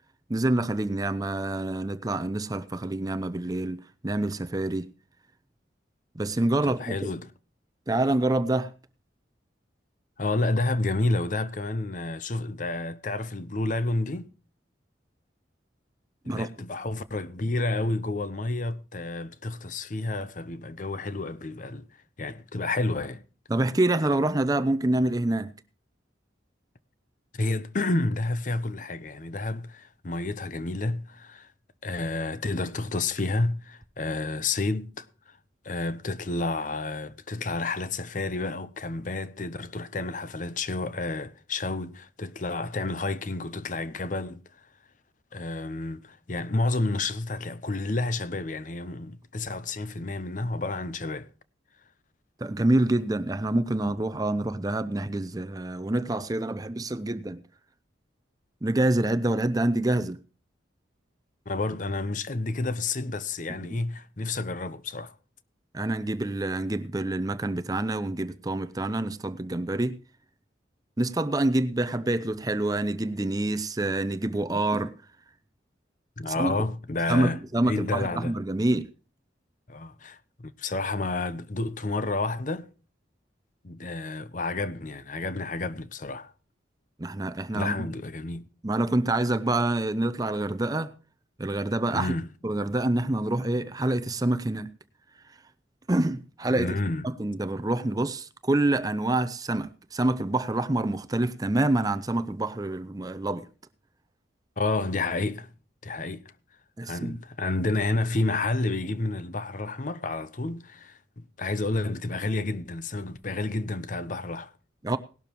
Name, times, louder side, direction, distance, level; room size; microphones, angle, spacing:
voice 1, 0.3-4.9 6.2-7.1 7.9-8.7 16.3-16.5 23.5-25.5 52.4-57.4 58.6-60.2 65.7-70.0 71.0-74.9 76.3-76.6 77.1-78.8 87.0-87.9 88.6-90.9 91.4-92.1 92.4-94.7 95.9-96.7 97.0-103.4 106.8-107.1 114.8-115.0, right 2 dB, 20° right, 0.5 m, -26 dB
voice 2, 6.6-7.3 10.2-14.3 16.2-21.8 22.2-23.2 27.3-31.5 31.8-35.4 35.6-44.4 45.3-51.3 61.5-65.1 76.2-78.4 79.7-82.7 83.6-86.3 87.5-88.5 91.9-92.3 96.5-97.1 104.6-105.5 105.8-106.2 106.8-114.5, left 2 dB, 40° left, 0.7 m, -30 dB
18.0 x 12.0 x 3.0 m
head